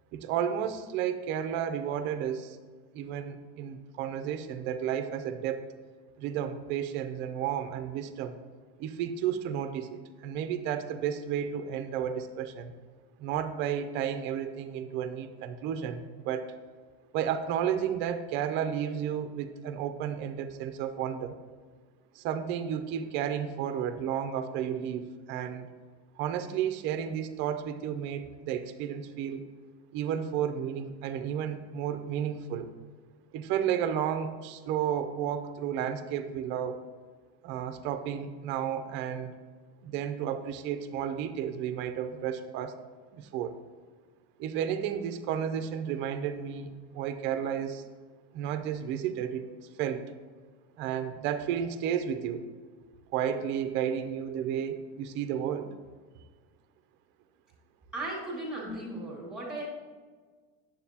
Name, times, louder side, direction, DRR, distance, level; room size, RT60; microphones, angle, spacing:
voice 1, 0.1-2.6 2.9-5.6 6.2-8.3 8.8-12.7 13.2-16.5 17.1-21.3 22.2-25.7 26.2-29.5 29.9-32.7 33.3-36.8 37.4-39.3 39.8-42.8 43.1-43.5 44.4-47.8 48.3-49.5 49.8-50.0 50.8-52.4 53.1-55.7, right 9 dB, 35° right, 9 dB, 0.4 m, -32 dB
voice 2, 57.9-59.6, right 2 dB, ahead, -4 dB, 1.7 m, -36 dB
9.2 x 7.4 x 2.8 m, 1.5 s
cardioid pair, 175°, 33 cm